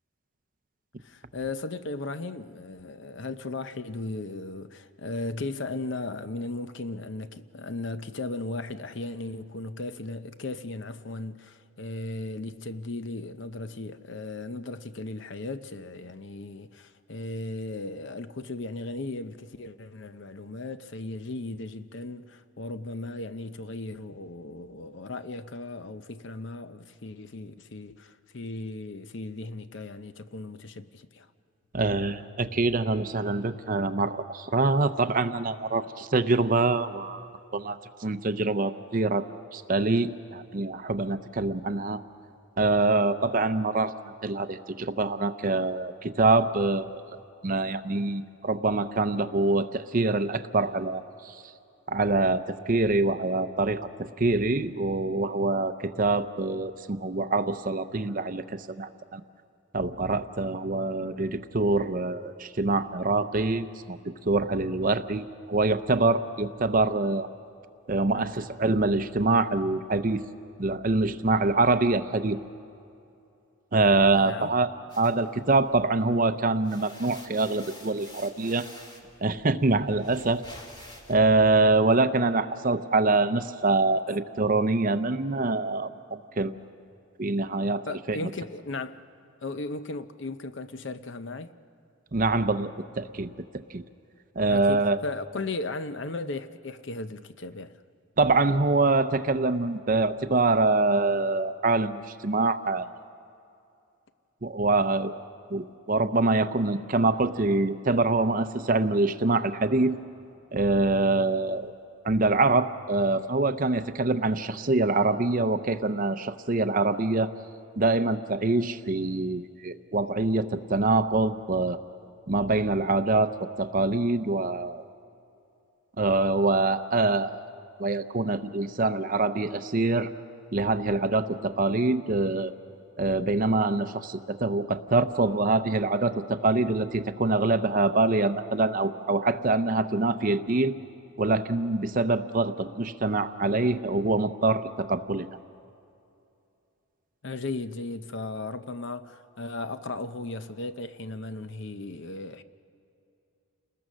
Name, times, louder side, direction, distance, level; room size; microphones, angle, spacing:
voice 1, 1.0-31.3 68.1-68.3 74.2-74.5 83.9-84.2 87.9-89.0 89.4-91.5 94.5-97.8 147.2-152.4, left 2 dB, 55° left, 0.7 m, -36 dB
voice 2, 31.7-39.3 39.5-42.0 42.6-43.9 44.2-47.0 47.4-51.4 51.9-59.2 59.7-64.0 64.2-67.3 67.9-70.2 70.6-72.4 73.7-74.7 75.0-78.7 79.2-80.4 81.1-86.6 87.2-88.2 92.1-93.3 93.7-93.8 94.4-95.0 98.2-102.9 104.4-105.1 105.5-110.0 110.5-111.7 112.0-117.3 117.8-121.8 122.3-123.3 123.6-124.8 126.0-127.4 127.8-130.1 130.5-132.5 133.0-140.7 141.2-145.3, right 3 dB, 40° right, 0.7 m, -25 dB
sound 1, 74.9-76.1 76.5-81.2, left 1 dB, 20° left, 1.7 m, -49 dB
29.5 x 20.5 x 6.3 m
head